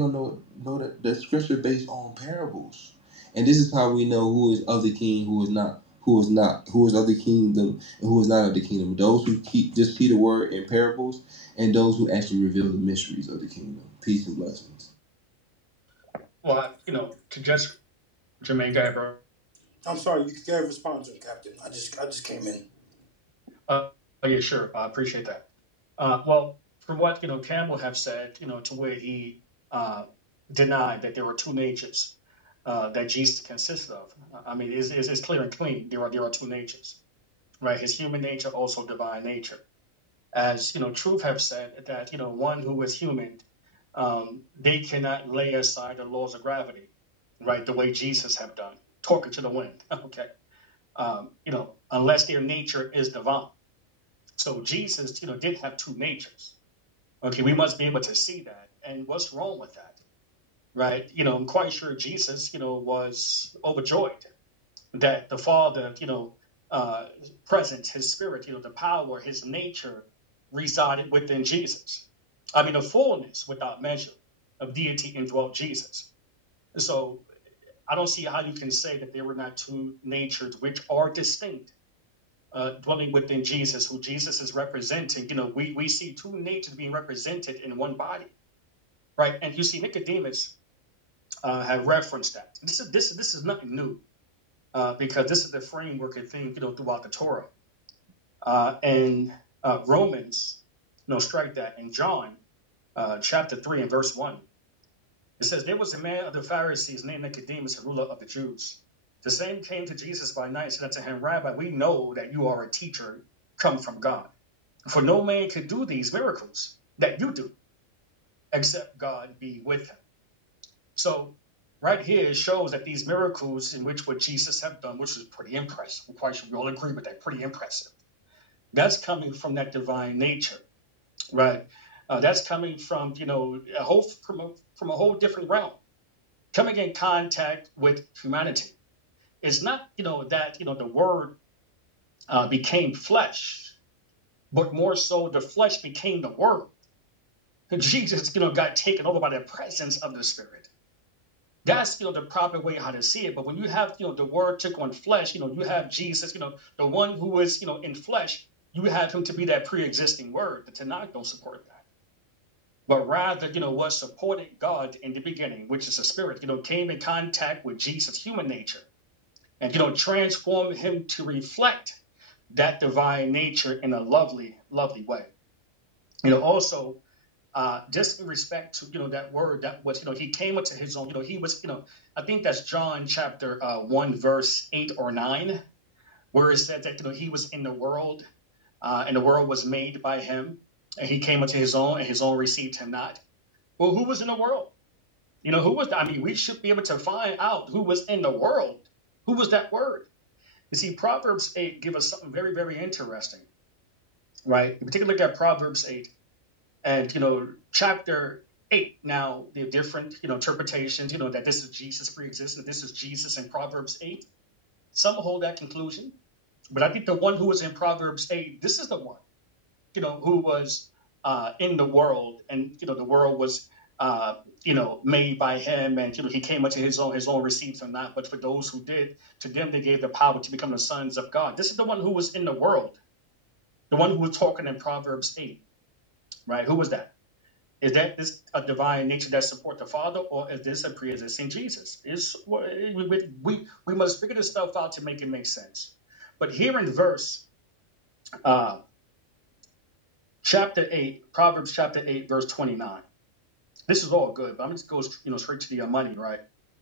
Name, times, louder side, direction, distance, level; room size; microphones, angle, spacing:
voice 1, 0.0-5.7 6.0-14.9, equal, 5° right, 2.5 m, -23 dB
voice 2, 16.4-17.7 18.4-19.1 23.7-23.8 24.2-25.4 26.0-26.5 26.9-29.3 29.7-30.1 30.5-32.1 32.6-34.1 34.3-36.9 37.6-39.6 40.3-43.4 43.9-46.6 47.4-48.7 49.0-49.7 50.1-50.3 50.9-53.4 54.4-56.5 57.2-59.9 60.7-64.1 64.9-66.3 66.7-70.0 70.5-72.0 72.5-74.1 74.6-76.0 76.7-77.2 77.9-81.6 82.5-88.2 89.2-90.5 91.4-93.9 94.7-97.4 98.4-99.4 99.6-100.5 101.1-102.3 103.0-104.4 105.4-108.7 109.2-113.2 113.6-114.3 114.8-116.7 117.0-117.5 118.5-119.9 121.0-121.3 121.8-127.8 128.7-130.6 131.3-134.5 134.8-135.7 136.5-138.7 139.4-141.3 142.3-143.7 144.5-146.6 147.7-150.5 151.6-158.4 158.7-161.6 162.9-168.8 169.6-171.9 172.2-175.2 176.2-176.9 177.5-185.6 186.3-188.3 188.8-190.5 191.0-193.1 193.8-194.6 195.4-198.7 199.3-200.0 200.7-203.4 204.4-206.0 206.8-208.4 208.7-214.2 214.9-216.1 216.7-219.1 219.9-220.8 221.2-223.6 224.0-224.3 224.6-229.1 229.4-232.9 233.9-235.5 236.5-237.0 237.8-245.9 246.4-247.4 248.4-248.8 250.4-253.0 253.9-256.4, right 2 dB, 20° right, 1.5 m, -26 dB
voice 3, 19.8-22.6, right 1 dB, 40° right, 2.2 m, -30 dB
15.0 x 8.0 x 2.7 m
omnidirectional pair, 1.4 m